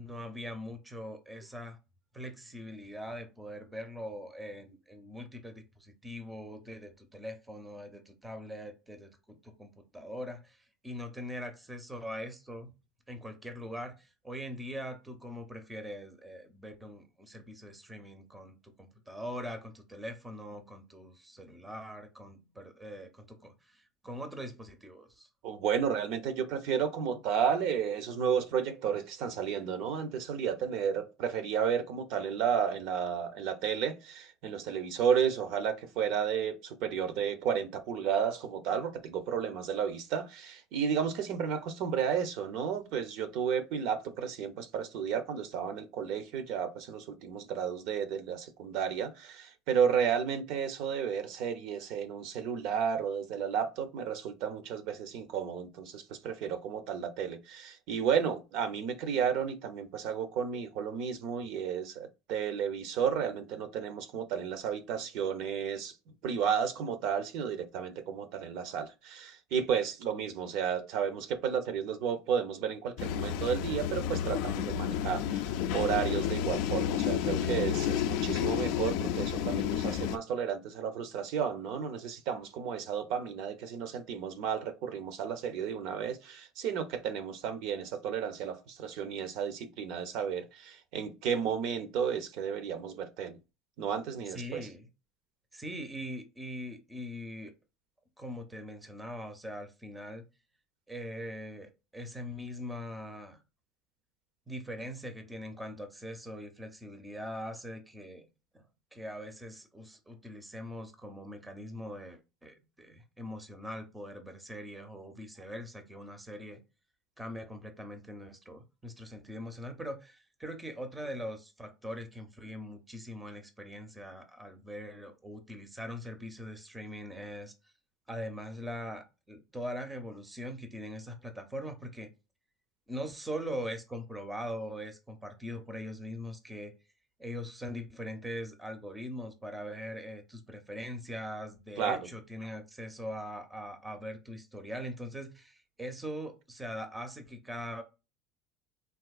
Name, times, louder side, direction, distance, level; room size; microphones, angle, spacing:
voice 1, 0.0-1.8 2.1-12.7 13.1-25.3 94.3-94.9 95.5-97.5 98.2-100.3 100.9-103.4 104.5-108.3 108.5-108.7 108.9-116.6 117.2-127.5 128.1-132.1 132.9-136.7 137.2-147.8, equal, 5° right, 0.5 m, -42 dB
voice 2, 25.4-65.9 66.2-93.4 93.8-94.7 141.8-142.0, right 7 dB, 60° right, 0.6 m, -32 dB
sound 1, 73.0-80.2, left 10 dB, 70° left, 0.3 m, -31 dB
3.5 x 2.7 x 2.3 m
cardioid pair, 150°, 0 cm